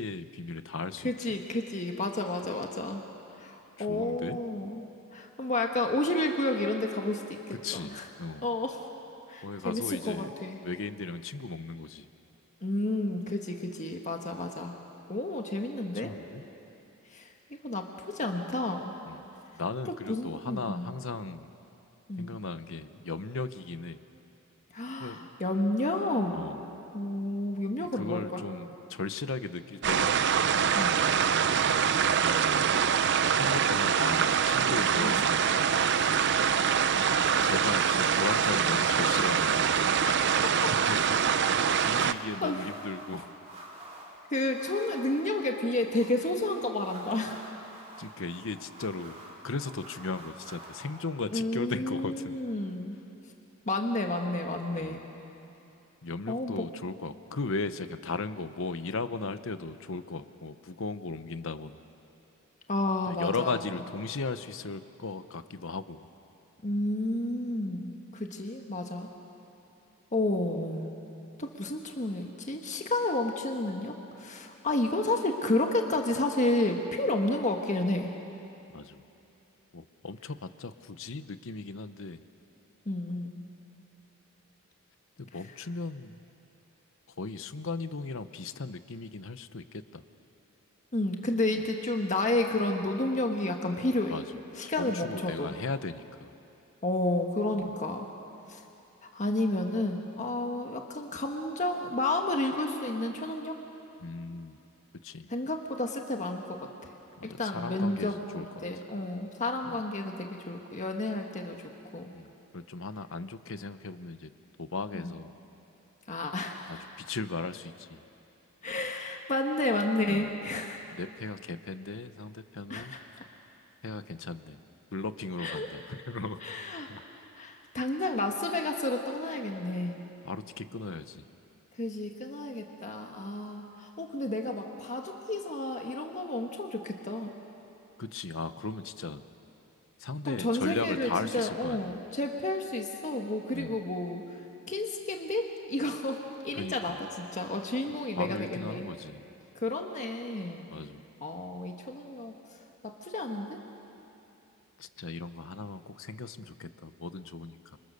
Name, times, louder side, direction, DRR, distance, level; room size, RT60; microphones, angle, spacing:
voice 1, 0.0-1.1 3.8-4.4 7.6-8.5 9.4-10.3 10.6-12.1 15.9-16.4 19.1-19.2 19.5-21.5 22.2-24.0 25.0-25.2 26.3-26.6 27.9-30.2 31.6-32.6 33.3-35.7 37.4-39.7 40.9-41.1 41.8-43.3 48.0-49.2 49.4-52.4 54.7-55.0 56.0-61.8 63.1-66.1 78.7-79.0 79.7-82.2 85.2-86.2 87.2-90.0 94.0-94.2 94.8-96.3 97.6-97.7 104.0-104.6 105.0-105.3 107.2-108.6 109.7-109.8 112.1-114.3 114.6-115.4 116.7-118.0 120.1-120.3 120.9-122.9 123.8-124.6 124.9-126.4 126.9-127.0 130.2-131.2 138.0-139.2 140.0-141.9 143.5-143.8 146.5-147.0 148.2-149.3 150.7-151.0 154.8-157.8, left 3 dB, 65° left, 12 dB, 0.9 m, -37 dB
voice 2, 1.0-3.0 3.3-4.8 5.1-8.1 8.4-8.9 9.3-10.6 12.6-14.8 15.1-16.1 17.1-18.9 20.1-20.9 22.1-22.3 24.7-26.4 26.9-28.4 30.7-31.0 35.0-35.2 36.2-36.3 40.0-40.1 40.6-40.7 42.4-42.7 44.3-47.4 51.3-53.0 53.6-55.0 56.3-56.7 62.7-63.6 66.6-69.1 70.1-71.0 71.4-78.1 82.9-83.3 90.9-94.2 94.6-95.5 96.8-98.1 98.5-98.6 99.0-103.6 105.3-106.6 107.2-111.6 111.9-112.1 114.9-115.1 116.1-116.8 118.6-121.0 122.7-123.0 125.4-125.7 126.4-126.9 127.3-130.0 131.8-137.3 140.2-144.2 144.7-148.9 149.5-150.7 151.2-152.3 152.8-153.6, left 2 dB, 35° left, 3 dB, 1.4 m, -31 dB
sound 1, 29.8-42.1, right 7 dB, 55° right, 0.7 m, -25 dB
sound 2, 35.9-51.0, right 1 dB, 30° right, 4.3 m, -48 dB
29.0 x 25.5 x 6.7 m, 2.9 s
head